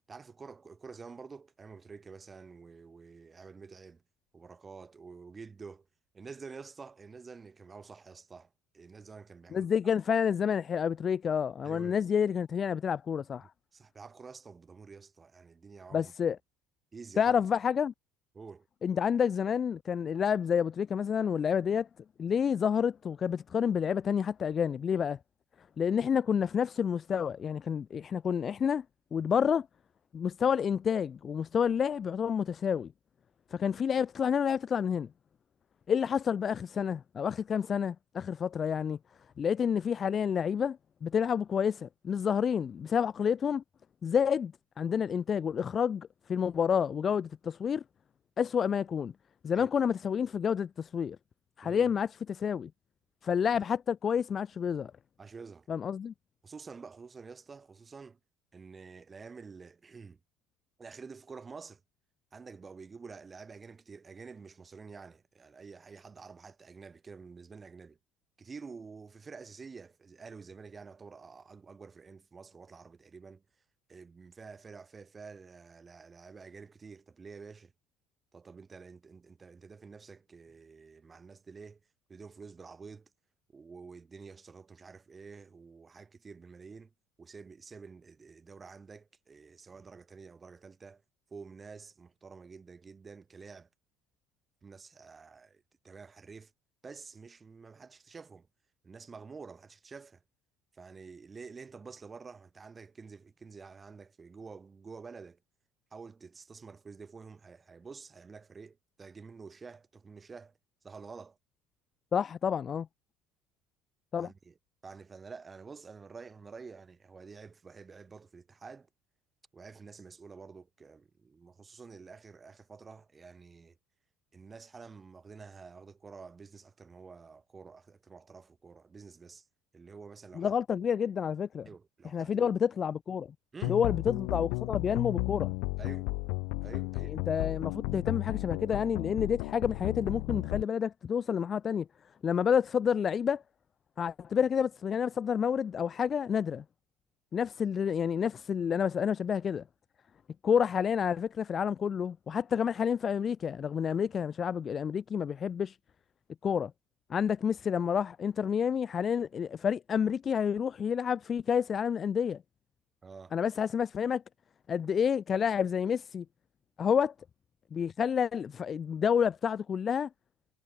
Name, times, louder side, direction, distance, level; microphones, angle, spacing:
voice 1, 0.1-4.0 4.3-5.9 6.1-9.7 11.6-12.0 13.7-16.1 16.9-17.3 18.3-18.7 49.5-49.7 51.6-51.9 55.2-55.7 56.4-58.2 58.5-60.2 60.8-61.8 62.3-68.0 68.4-73.4 73.9-77.7 78.3-81.8 82.1-83.1 83.5-86.9 87.2-91.0 91.3-93.7 94.6-96.5 96.8-98.5 98.8-100.2 100.7-105.4 105.9-110.5 110.8-111.4 114.2-114.6 114.8-118.9 119.5-123.8 124.3-129.5 129.7-130.8 131.7-132.5 133.5-133.8 135.8-136.1 136.6-137.2 163.0-163.4, right 5 dB, 25° right, 7.4 m, -49 dB
voice 2, 9.5-13.5 15.9-16.4 17.2-17.9 18.8-21.9 22.2-25.2 25.8-28.8 29.1-29.7 30.1-32.9 33.5-35.1 35.9-39.0 39.4-43.6 44.0-47.8 48.4-49.1 49.4-51.2 51.6-52.7 53.2-54.9 55.7-56.1 112.1-112.9 114.1-114.3 130.4-131.7 132.1-133.3 133.7-135.5 137.1-141.9 142.2-143.4 144.0-146.6 147.3-149.6 150.4-155.7 156.4-156.7 157.1-162.4 163.3-164.2 164.7-166.2 166.8-167.1 167.7-170.1, left 7 dB, 35° left, 0.5 m, -29 dB
sound 1, 133.6-140.6, left 33 dB, 80° left, 4.2 m, -33 dB
supercardioid pair, 100°, 0 cm